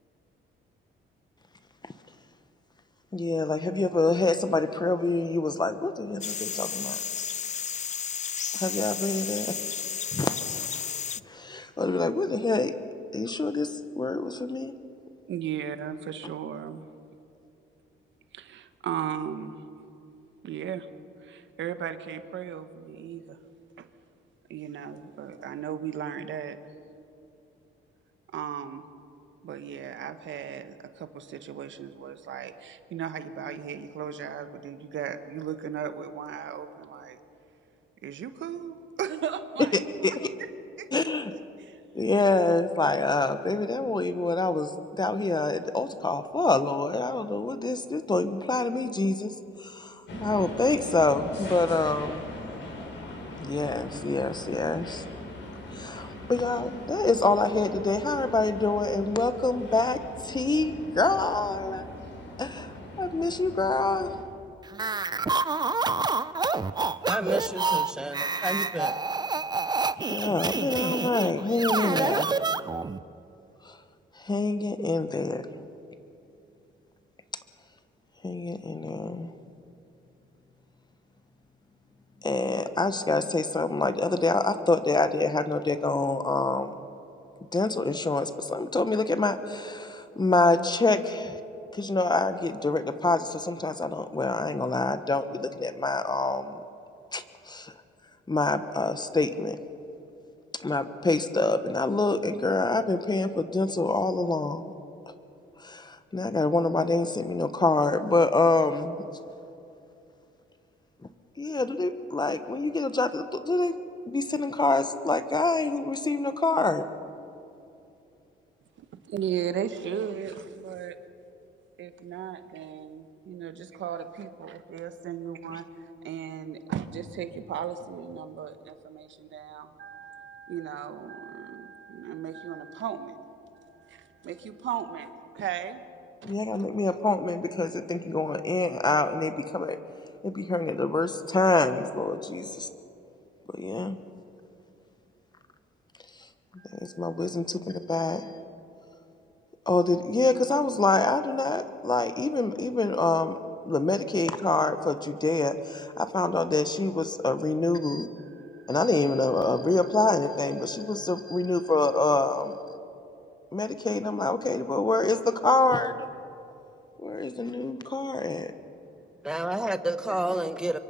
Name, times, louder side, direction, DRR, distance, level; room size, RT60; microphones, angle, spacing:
voice 1, 3.1-7.0 8.5-9.6 10.1-10.9 11.3-12.7 13.1-14.7 40.0-40.1 40.9-41.4 41.9-44.7 45.0-49.3 49.6-52.3 53.4-55.0 55.7-61.8 62.4-64.1 70.1-72.5 73.6-73.8 74.2-75.4 78.2-79.3 82.2-86.7 87.5-91.4 91.7-96.6 97.1-97.7 98.3-99.6 100.6-104.6 105.6-109.0 111.4-113.7 114.1-116.8 136.2-139.8 140.2-142.7 143.5-144.0 146.7-148.3 149.7-153.4 153.7-158.1 158.7-162.6 163.5-166.1 167.0-168.5, left 3 dB, 20° left, 11 dB, 1.3 m, -26 dB
sound 1, 6.2-11.2, left 8 dB, 35° left, 0.5 m, -33 dB
voice 2, 15.3-16.8 18.3-19.5 20.4-20.9 21.2-23.4 23.8-23.9 24.5-26.6 28.3-28.8 29.4-37.2 38.0-39.7 40.0-40.2 40.8-40.9 41.7-41.8 119.1-121.0 121.8-125.6 126.0-133.2 133.5-135.8 136.2-136.3 146.6-147.2 158.4-158.7 161.0-161.1, right 9 dB, 70° right, 11 dB, 1.3 m, -36 dB
sound 2, 50.1-64.2, left 1 dB, 65° left, 5.7 m, -41 dB
sound 3, 64.7-73.0, right 4 dB, 20° right, 0.6 m, -28 dB
voice 3, 67.1-69.0 169.2-170.8, right 1 dB, 5° right, 10 dB, 1.2 m, -30 dB
25.5 x 23.0 x 5.6 m, 2.8 s
cardioid pair, 90°, 20 cm